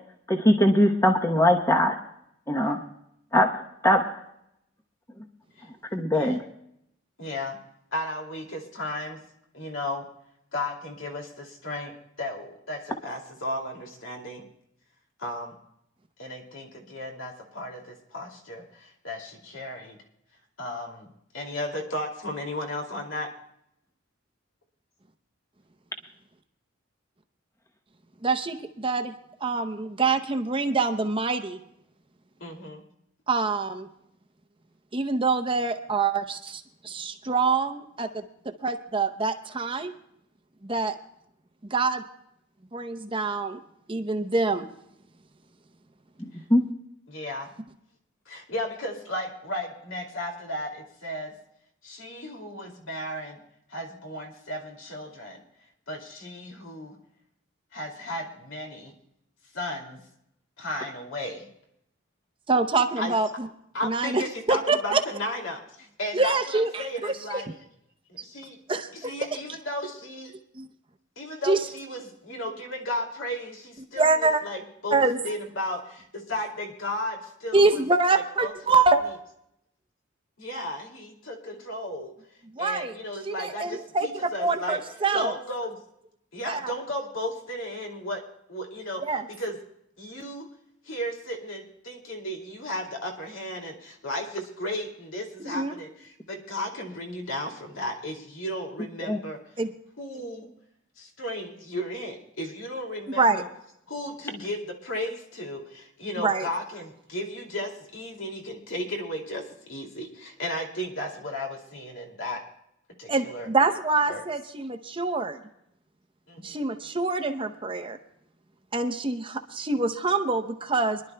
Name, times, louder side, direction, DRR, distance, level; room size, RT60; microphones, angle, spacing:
voice 1, 0.3-1.9 2.5-2.8 3.3-3.5 3.8-4.0 5.9-6.4 46.2-46.6 99.0-99.2, left 1 dB, 15° left, 3 dB, 0.9 m, -21 dB
voice 2, 7.2-7.6 7.9-9.2 9.5-10.1 10.5-14.4 15.2-15.5 16.2-20.0 20.6-21.1 21.3-23.3 32.4-32.8 47.1-47.5 48.3-51.3 51.8-53.4 53.7-55.4 55.9-57.0 57.7-58.9 59.5-60.0 60.6-61.5 63.0-63.1 63.7-67.5 68.1-68.6 68.9-70.3 71.2-77.8 78.1-78.8 80.4-82.1 82.6-84.8 85.1-85.8 86.3-88.2 88.5-89.0 89.3-89.6 90.0-90.5 90.8-99.4 100.0-100.5 101.0-103.5 103.9-112.4 113.0-113.5 114.1-114.2 116.3-116.6, left 1 dB, 80° left, 2 dB, 2.5 m, -34 dB
voice 3, 28.2-29.1 29.4-31.6 33.3-33.9 34.9-38.2 38.6-39.9 40.6-40.9 41.7-42.0 42.7-43.6 43.9-44.7 62.5-63.3 63.8-64.2 64.5-65.0 66.1-67.4 68.7-69.1 70.6-70.7 71.4-71.6 74.0-74.4 74.9-75.2 77.5-79.0 82.5-82.9 83.2-85.4 86.4-86.7 89.0-89.3 95.4-95.7 99.6-99.7 103.2-103.4 106.2-106.5 113.1-115.4 116.4-118.0 118.7-121.0, right 3 dB, 25° right, 7 dB, 0.7 m, -25 dB
25.5 x 11.5 x 2.2 m, 0.77 s
head